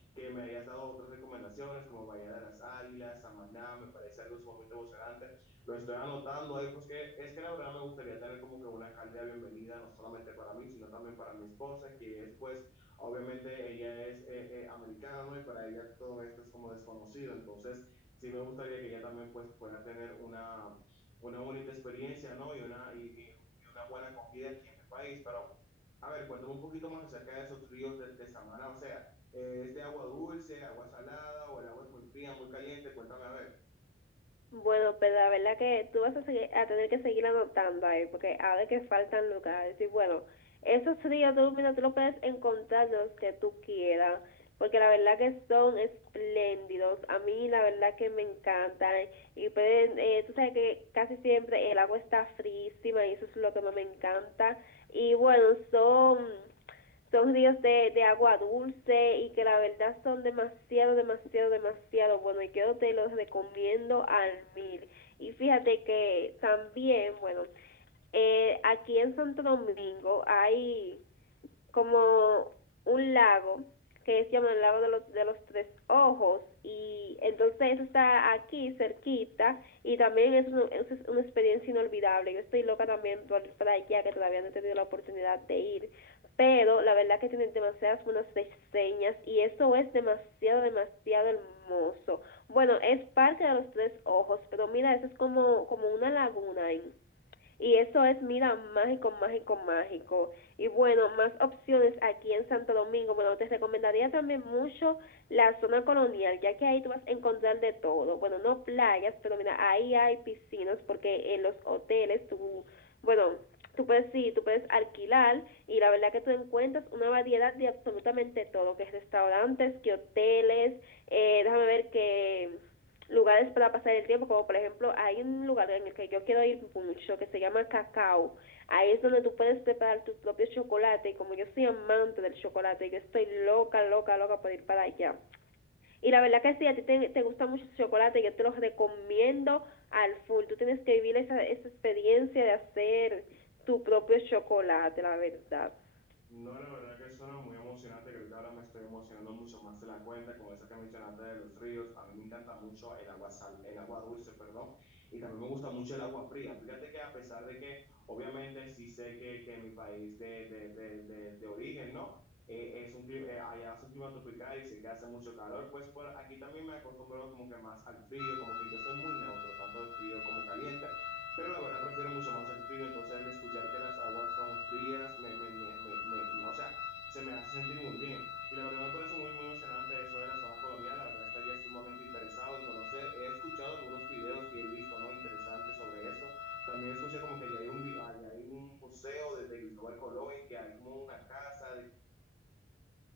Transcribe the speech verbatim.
que me hayas dado otras recomendaciones como Bahía de las Águilas, Samaná, me parece algo sumamente emocionante. Lo estoy anotando ahí, pues que es que la verdad me gustaría tener como que una cálida bienvenida, no solamente para mí, sino también para mi esposa, que es pues, obviamente ella es eh, eh, americana, ¿no? Y para ella todo esto es como desconocido, entonces sí me gustaría que ella también pues pueda tener una, una bonita experiencia, ¿no? Y una, y, y una buena acogida aquí en mi país, pero a ver, cuéntame un poquito más acerca de esos ríos de, de Samaná, o sea, eh, ¿es de agua dulce, agua salada o el agua es muy fría, muy caliente? Cuéntame a ver. Bueno, pero la verdad que tú vas a, seguir, a tener que seguir anotando ahí, porque ahora que faltan lugares. Y bueno, esos ríos de Lumina tú los puedes encontrar los que tú quieras, porque la verdad que son espléndidos. A mí la verdad que me encantan. Y pueden, eh, tú sabes que casi siempre el agua está frísima y eso es lo que más me encanta. Y bueno, son... son ríos de, de agua dulce y que la verdad son demasiado, demasiado, demasiado buenos y yo te los recomiendo al mil. Y fíjate que también, bueno, eh, aquí en Santo Domingo hay como un lago que se llama el lago de los, de los Tres Ojos y entonces eso está aquí cerquita y también es, un, es una experiencia inolvidable. Yo estoy loca también por para allá, que todavía no he tenido la oportunidad de ir, pero la verdad que tienen demasiadas buenas reseñas y eso es demasiado, demasiado hermoso. Bueno, es Parque de los Tres Ojos, pero mira, eso es como, como una laguna ahí. Y eso es, mira, mágico, mágico, mágico. Y bueno, más opciones aquí en Santo Domingo. Bueno, te recomendaría también mucho la zona colonial, ya que ahí tú vas a encontrar de todo. Bueno, no playas, pero mira, ahí hay piscinas, porque en los hoteles tú, bueno, tú puedes sí, tú puedes alquilar y la verdad que tú encuentras una variedad de absolutamente todo, que es restaurantes, que hoteles, eh, déjame ver que lugares para pasar el tiempo, como por ejemplo hay un lugar en el que yo quiero ir mucho que se llama Cacao. Ahí es donde tú puedes preparar tu propio chocolate y como yo soy amante del chocolate, yo estoy loca, loca, loca por ir para allá. Y la verdad que si a ti te, te gusta mucho el chocolate, yo te lo recomiendo al full. Tú tienes que vivir esa, esa experiencia de hacer tu propio chocolate, la verdad. No, la verdad que suena muy emocionante, creo que ahora me estoy emocionando mucho más de la cuenta, como esa que mencionaste de los ríos. A mí me encanta mucho el agua sal, el agua dulce, perdón, y también me gusta mucho el agua fría. Fíjate que a pesar de que, obviamente, sí sé que, que mi país de, de, de, de, de origen, ¿no? Eh, es un clima, eh, allá es un clima tropical y sé que hace mucho calor, pues por aquí también me acostumbro como que más al frío, como que yo soy muy neutro, tanto el frío como caliente, pero la verdad prefiero mucho más el frío, entonces al escuchar que las aguas son frías, me, me, me, me, me, o sea, se me hace sentir muy bien. Y la verdad me parece muy, muy emocionante eso de la zona colonial, la verdad estaría sumamente interesado en conocer. He escuchado algunos videos y he visto, ¿no?, interesantes sobre eso. También escuché como que ya hay un, hay un museo de Cristóbal Colón, que hay como una casa de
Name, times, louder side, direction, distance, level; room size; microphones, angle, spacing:
voice 1, 0.0-25.4 26.0-29.0 29.3-33.5 146.3-162.1 162.5-176.7 177.1-178.2 178.5-192.1, left 1 dB, 20° left, 4.7 m, -47 dB
voice 2, 34.5-40.2 40.6-44.2 44.6-49.1 49.4-54.6 54.9-56.5 57.1-64.8 65.2-67.5 68.1-71.0 71.7-72.5 72.9-73.6 74.1-79.6 79.8-85.9 86.4-88.5 88.7-96.9 97.6-100.3 100.6-105.0 105.3-112.6 113.0-113.4 113.8-115.4 115.7-120.7 121.1-122.6 123.1-128.3 128.7-135.2 136.0-139.6 139.9-141.6 141.8-143.2 143.7-145.7, left 3 dB, 50° left, 0.7 m, -28 dB
sound 1, 168.2-188.1, left 8 dB, 75° left, 1.2 m, -42 dB
15.5 x 11.5 x 5.6 m
head